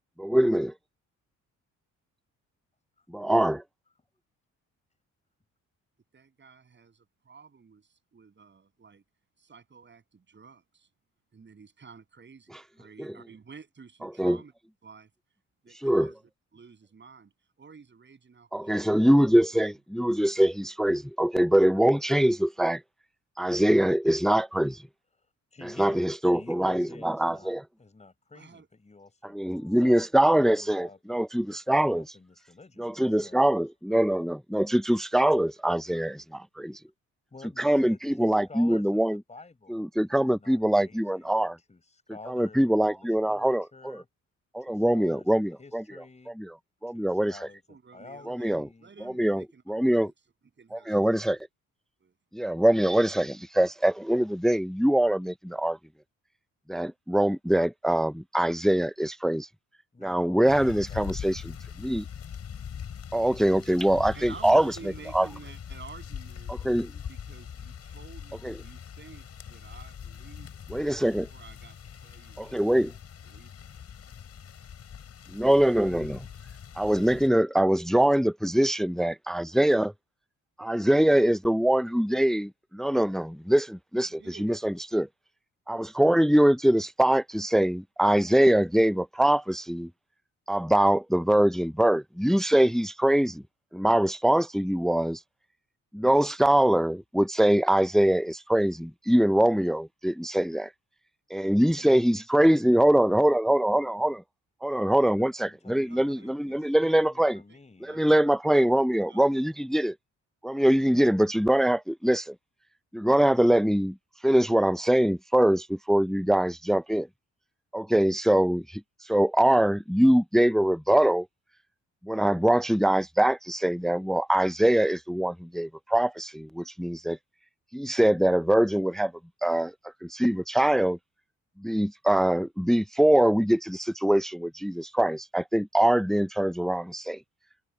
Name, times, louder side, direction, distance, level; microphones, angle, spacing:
voice 1, 0.2-0.7 3.1-3.6 13.0-13.1 14.2-14.4 15.8-16.1 18.5-22.8 23.4-24.8 25.6-27.6 29.2-32.0 32.8-36.8 37.6-39.2 39.7-41.6 42.3-44.0 44.5-45.8 46.4-46.5 46.8-47.4 48.3-48.7 49.2-50.1 50.7-51.4 52.3-55.8 56.7-59.5 60.0-62.1 63.1-64.8 65.1-65.3 66.5-66.9 68.4-68.5 70.7-71.3 72.4-72.9 75.3-76.2 76.8-79.9 80.6-85.1 85.7-89.9 90.5-93.4 93.7-95.2 95.9-100.7 101.3-104.2 104.6-107.4 107.8-109.9 110.4-112.3 112.9-113.9 114.2-117.1 117.7-121.3 122.0-127.2 127.7-129.1 129.4-129.7 130.0-131.0 131.6-137.2, right 1 dB, ahead, 0.6 m, -23 dB
voice 2, 6.1-9.0 9.4-10.9 11.3-14.5 14.8-15.1 15.6-16.2 16.5-18.9 28.3-28.7 47.7-50.1 50.6-51.4 52.0-52.1 64.1-66.5 67.1-70.9 71.3-72.7 73.2-74.0 84.0-84.6 105.9-106.9 107.5-107.6 107.9-108.2 108.7-109.3, right 5 dB, 40° right, 7.7 m, -51 dB
voice 3, 25.5-31.0 31.5-33.4 35.9-36.0 37.3-39.9 40.2-44.1 44.7-46.3 46.9-48.9 59.9-61.4 101.8-102.9 105.0-108.0, left 3 dB, 20° left, 6.5 m, -50 dB
sound 1, 60.5-77.3, left 8 dB, 55° left, 5.8 m, -42 dB
cardioid pair, 90°, 30 cm